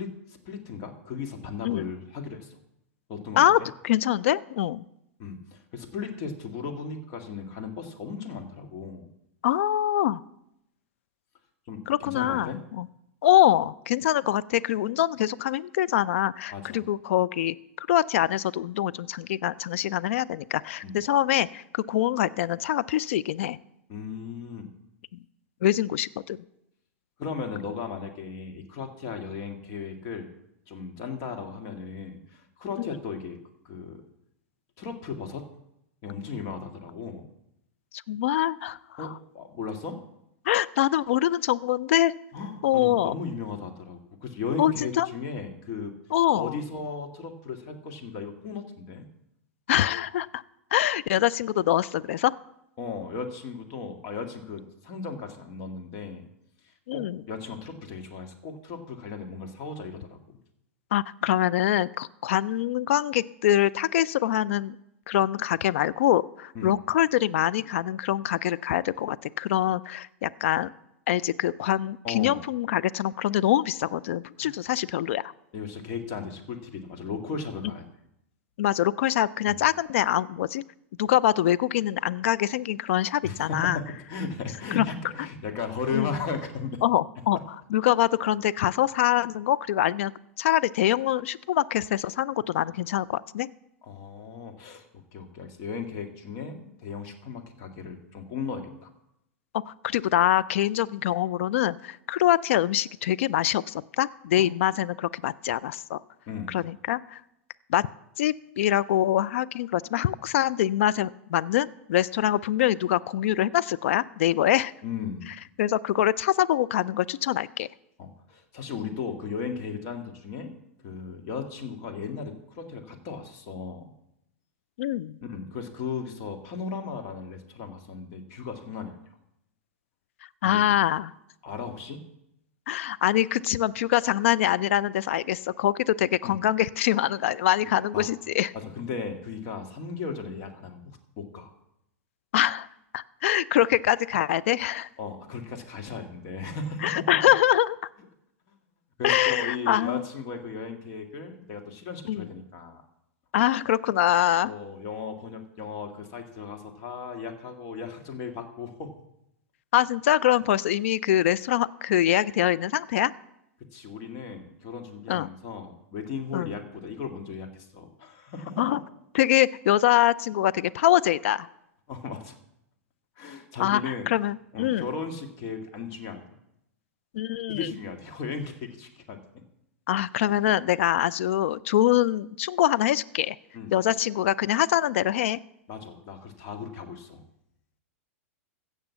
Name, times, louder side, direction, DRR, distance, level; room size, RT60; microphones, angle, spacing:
voice 1, 0.0-2.6 3.1-3.7 5.2-9.1 11.7-12.6 16.5-16.8 20.8-21.0 23.9-24.7 27.2-30.3 30.7-33.4 33.6-34.0 34.8-35.4 36.0-37.3 39.0-40.0 42.3-45.9 46.3-49.1 52.8-56.2 56.9-60.4 66.5-66.7 72.0-72.4 74.4-74.5 75.5-77.8 83.2-86.8 87.3-87.4 89.1-89.2 93.8-94.8 95.1-98.9 104.3-104.5 106.3-106.5 114.8-115.3 118.0-120.5 120.8-123.9 125.2-129.0 130.4-130.6 131.4-132.0 136.2-136.4 137.9-138.1 138.5-141.5 145.0-147.3 148.5-148.6 149.0-152.8 154.4-158.9 163.7-168.8 171.9-172.3 173.2-174.1 174.5-176.2 177.5-179.2 183.5-183.7 185.7-187.2, left 5 dB, 45° left, 4 dB, 2.3 m, -36 dB
voice 2, 3.8-4.8 9.4-10.2 11.9-12.9 13.2-23.6 25.6-26.4 32.8-32.9 38.1-39.1 40.5-42.1 42.6-43.1 44.6-45.1 46.1-46.6 49.7-50.4 50.7-52.3 56.9-57.2 60.9-64.8 65.1-70.7 71.1-75.3 78.6-80.6 81.0-83.8 84.8-84.9 85.9-86.1 86.8-87.4 87.7-90.1 90.4-93.5 99.7-106.0 106.5-107.2 107.7-107.9 108.2-114.7 115.6-117.7 124.8-125.2 130.4-131.1 132.7-138.5 142.3-142.7 142.9-144.9 146.8-147.7 149.0-150.1 152.1-152.3 153.3-154.5 159.7-163.1 165.1-165.3 166.3-166.5 168.6-168.8 169.1-171.5 173.6-174.9 177.1-177.7 179.9-183.4 183.7-185.4, left 13 dB, 65° left, 17 dB, 0.4 m, -24 dB
15.5 x 6.6 x 7.2 m, 0.82 s
hypercardioid pair, 105°, 7 cm